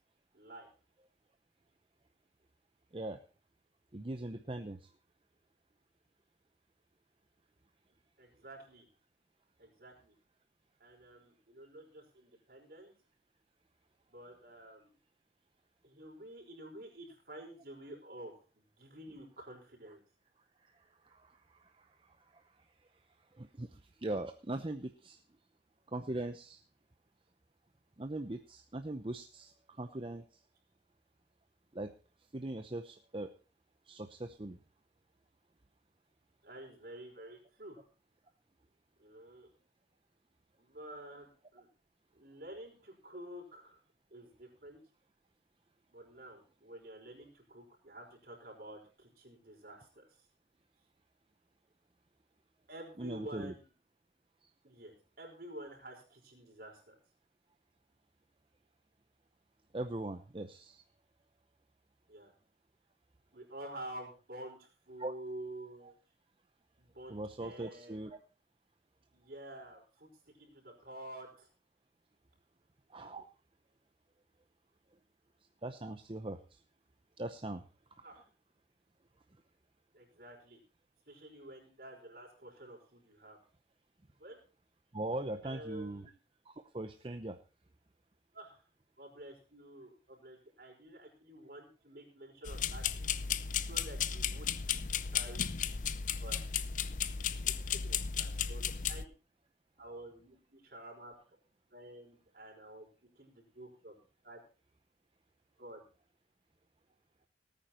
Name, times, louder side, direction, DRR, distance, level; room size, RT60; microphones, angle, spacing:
voice 1, 0.3-0.7 8.2-8.9 9.6-10.1 10.8-12.9 14.1-15.0 15.8-20.0 36.4-37.9 39.0-39.5 40.6-41.7 42.1-43.8 44.1-44.8 45.9-50.1 52.7-53.6 54.6-57.0 62.1-62.3 63.3-65.9 66.8-68.0 69.1-70.1 70.4-71.5 78.0-78.3 79.9-80.6 81.1-83.4 84.2-84.4 85.4-86.1 88.3-88.6 89.0-92.8 93.6-94.8 95.1-95.7 96.2-96.4 96.9-99.1 99.8-101.1 101.7-102.9 103.2-104.0 104.2-104.4 105.6-105.8, right 1 dB, 55° right, 1 dB, 5.3 m, -50 dB
voice 2, 3.9-4.9 21.0-22.4 23.4-25.2 25.9-26.6 28.0-30.2 31.7-31.9 32.3-33.3 33.9-34.6 53.0-53.5 59.7-60.8 65.0-65.1 67.1-68.2 72.9-73.3 75.6-76.6 77.2-77.6 84.9-86.1 86.5-87.4, right 1 dB, 30° right, 7 dB, 0.7 m, -41 dB
sound 1, 92.4-99.0, left 8 dB, 45° left, 0.6 m, -35 dB
18.5 x 9.3 x 4.4 m, 0.35 s
head